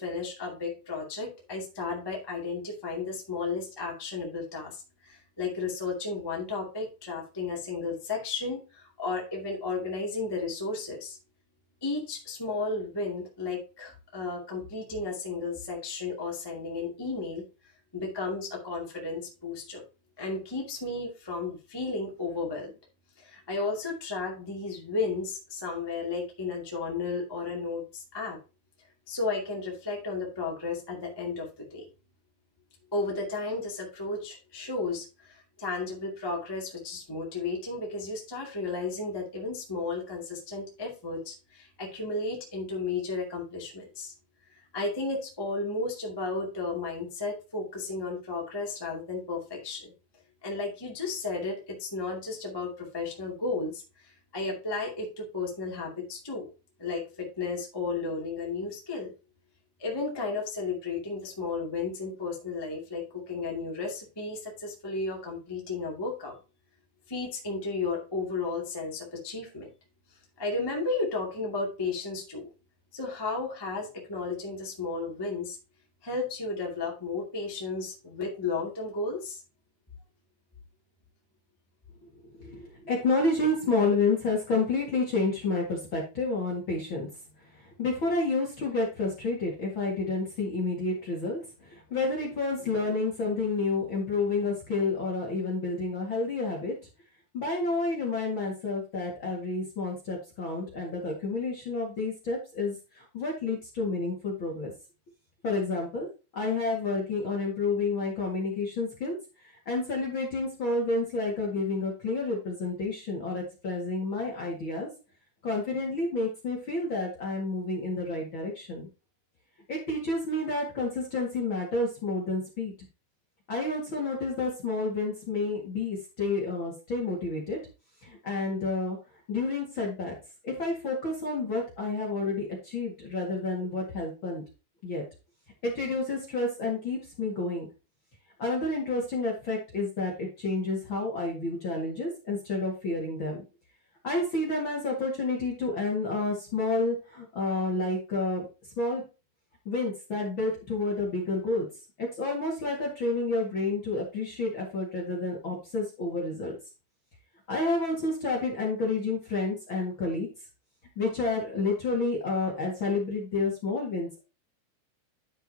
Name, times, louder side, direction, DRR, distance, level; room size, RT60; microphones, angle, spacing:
voice 1, 0.0-11.2 11.8-17.4 17.9-19.8 20.2-22.7 23.2-28.4 29.1-31.8 32.9-44.1 44.5-49.9 50.4-56.5 56.8-59.1 59.8-66.4 67.1-69.7 70.4-72.5 72.9-75.6 76.0-79.4, left 3 dB, 15° left, -2 dB, 0.9 m, -33 dB
voice 2, 82.4-87.1 87.5-96.7 97.3-104.7 105.4-106.1 106.3-109.2 109.4-114.9 115.4-118.9 119.7-122.7 123.5-127.6 128.0-129.0 129.3-130.2 130.4-134.4 134.8-135.0 135.6-137.7 138.4-143.4 144.0-148.5 148.8-149.0 149.7-151.7 152.0-156.6 157.5-160.3 161.0-164.2, left 3 dB, 45° left, -2 dB, 1.8 m, -30 dB
11.5 x 5.7 x 2.8 m, 0.31 s
omnidirectional pair, 5.1 m